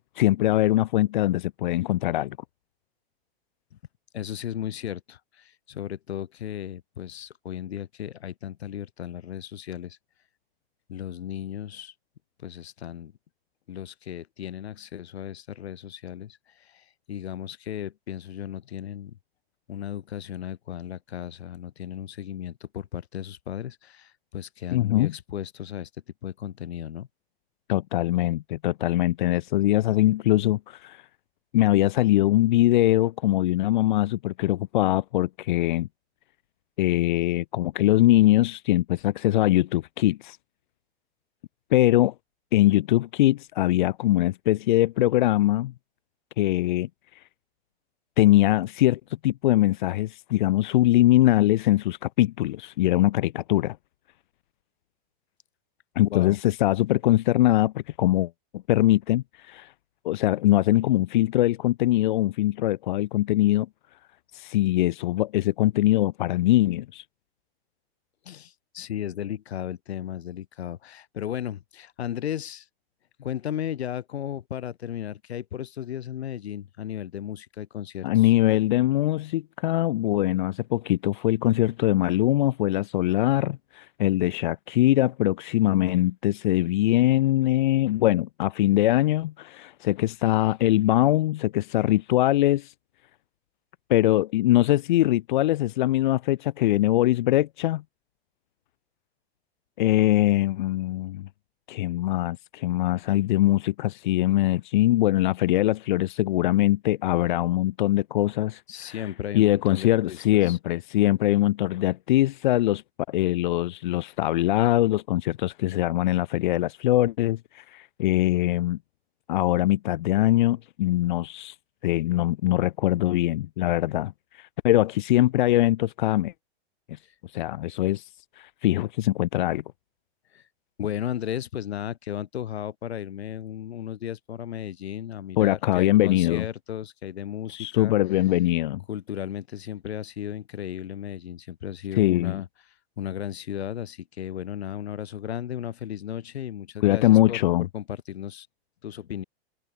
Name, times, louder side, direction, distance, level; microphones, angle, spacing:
voice 1, 0.2-2.4 24.7-25.1 27.7-31.0 31.5-35.9 36.8-40.4 41.7-42.1 42.5-45.7 46.4-46.9 47.1-47.2 48.2-53.8 55.9-59.7 60.0-63.7 64.3-67.0 78.0-92.7 93.9-97.8 99.8-101.3 101.7-109.0 109.3-112.8 113.1-118.8 119.3-121.6 121.8-126.3 126.9-127.0 127.3-128.1 128.4-129.6 135.4-136.5 137.5-138.8 142.0-142.4 146.8-147.7, left 15 dB, 50° left, 1.0 m, -22 dB
voice 2, 4.1-10.0 10.9-11.9 12.4-13.1 13.7-19.2 19.7-25.9 26.2-27.1 56.1-56.4 68.3-72.7 73.2-78.3 108.7-110.6 127.0-127.1 130.3-130.4 130.8-138.0 138.9-142.5 143.0-148.5 148.8-149.2, left 10 dB, 80° left, 5.6 m, -35 dB
supercardioid pair, 170°, 32 cm